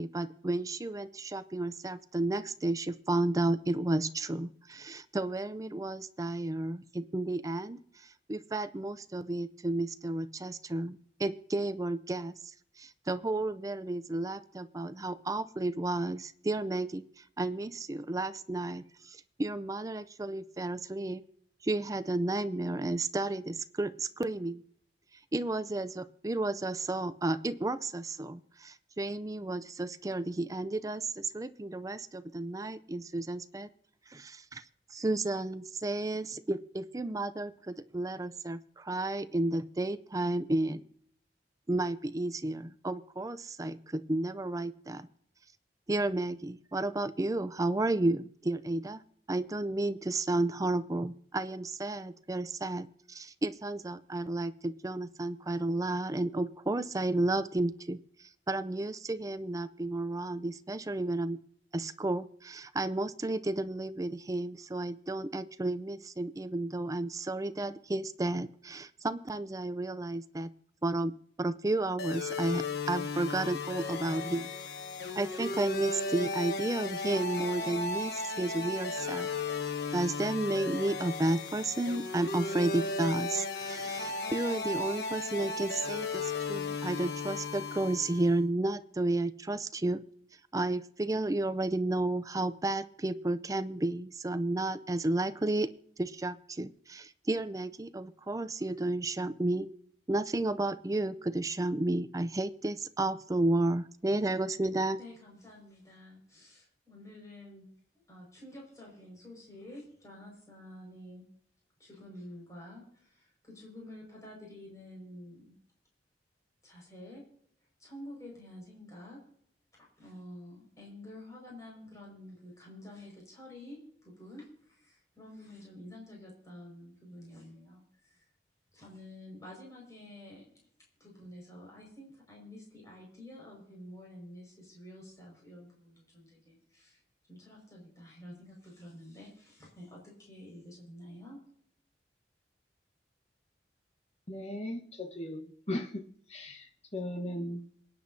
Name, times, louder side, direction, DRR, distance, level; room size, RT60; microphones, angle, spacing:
voice 1, 0.0-12.3 12.8-21.2 21.6-24.6 25.3-33.7 34.1-34.6 34.9-40.8 41.7-45.1 45.9-49.0 49.3-58.0 58.5-61.4 61.7-70.5 70.8-71.1 71.4-74.5 75.2-79.3 79.9-90.0 90.5-95.7 96.0-99.7 100.1-105.0, right 2 dB, 20° right, 13 dB, 0.5 m, -32 dB
sound 1, 72.0-88.4, left 3 dB, 70° left, 1.1 m, -35 dB
voice 2, 105.0-111.3 111.8-115.6 116.6-117.2 117.8-119.2 119.7-128.3 128.7-130.5 131.0-137.0 137.3-141.4, left 1 dB, 20° left, -3 dB, 5.5 m, -49 dB
voice 3, 144.3-146.0 146.3-147.7, left 1 dB, 35° left, 3 dB, 1.3 m, -37 dB
27.5 x 9.5 x 2.8 m, 0.65 s
head